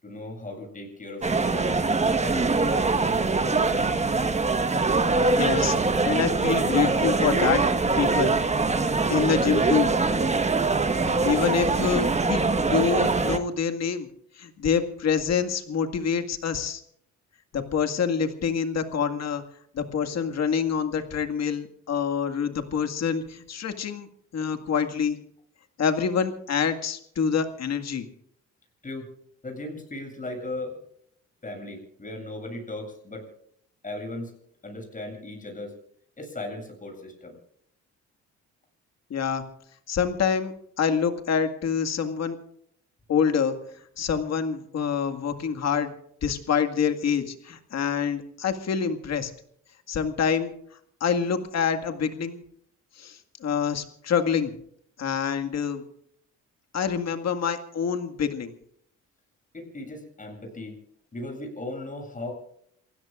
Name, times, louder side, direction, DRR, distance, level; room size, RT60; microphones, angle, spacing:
voice 1, 0.0-1.7 2.2-2.9 28.8-29.1 29.4-30.8 31.4-33.3 33.8-34.3 34.6-35.7 36.2-37.4 59.5-60.8 61.1-62.3, left 2 dB, 25° left, 2 dB, 8.0 m, -37 dB
sound 1, 1.2-13.4, right 3 dB, 20° right, 1.4 m, -23 dB
voice 2, 5.3-5.8 6.1-7.6 8.0-8.3 9.1-9.9 11.2-14.1 14.4-16.8 17.5-19.4 19.7-24.1 24.3-25.2 25.8-28.1 39.1-39.4 39.9-42.4 43.1-43.6 44.0-45.9 46.2-49.3 49.9-50.5 51.0-52.4 53.0-54.5 55.0-55.8 56.7-58.5, left 7 dB, 60° left, 7 dB, 2.0 m, -26 dB
28.5 x 16.0 x 2.5 m, 0.69 s
cardioid pair, 90°, 30 cm